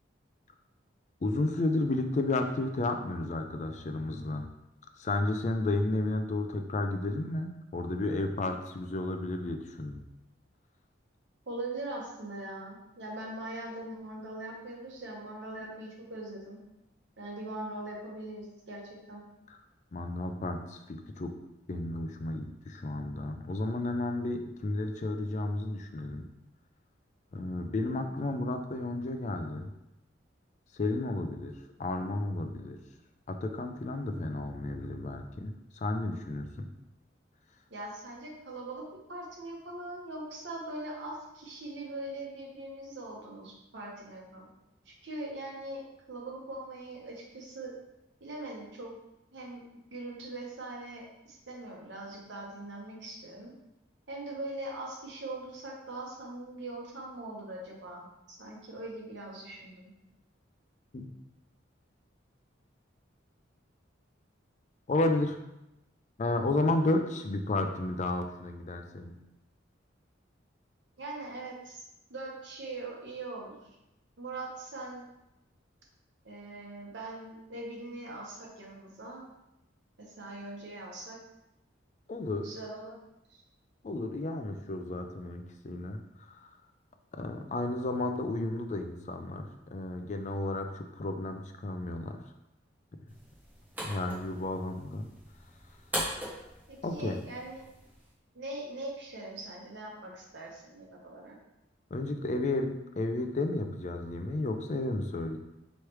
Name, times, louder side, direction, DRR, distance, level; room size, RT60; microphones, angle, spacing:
voice 1, 1.2-4.5 5.0-10.0 19.5-19.6 19.9-21.3 21.7-26.3 27.3-29.7 30.7-31.5 31.8-32.8 33.3-36.7 60.9-61.1 64.9-65.4 66.2-69.2 82.1-82.5 83.8-86.5 87.2-92.2 93.8-95.1 96.8-97.2 101.9-105.4, left 2 dB, 35° left, 6 dB, 0.4 m, -32 dB
voice 2, 11.5-16.6 17.2-18.8 19.1-19.2 28.0-28.1 37.7-44.5 45.0-45.8 46.1-47.7 48.2-48.9 49.3-49.6 49.9-53.5 54.1-59.9 71.0-71.8 72.1-73.6 74.2-75.0 76.2-79.2 80.0-81.2 82.4-83.0 83.3-83.4 96.7-97.6 98.3-101.4, right 2 dB, 65° right, -2 dB, 1.0 m, -41 dB
sound 1, 93.1-98.1, equal, 10° right, 0.8 m, -41 dB
4.6 x 3.2 x 3.1 m, 0.90 s
head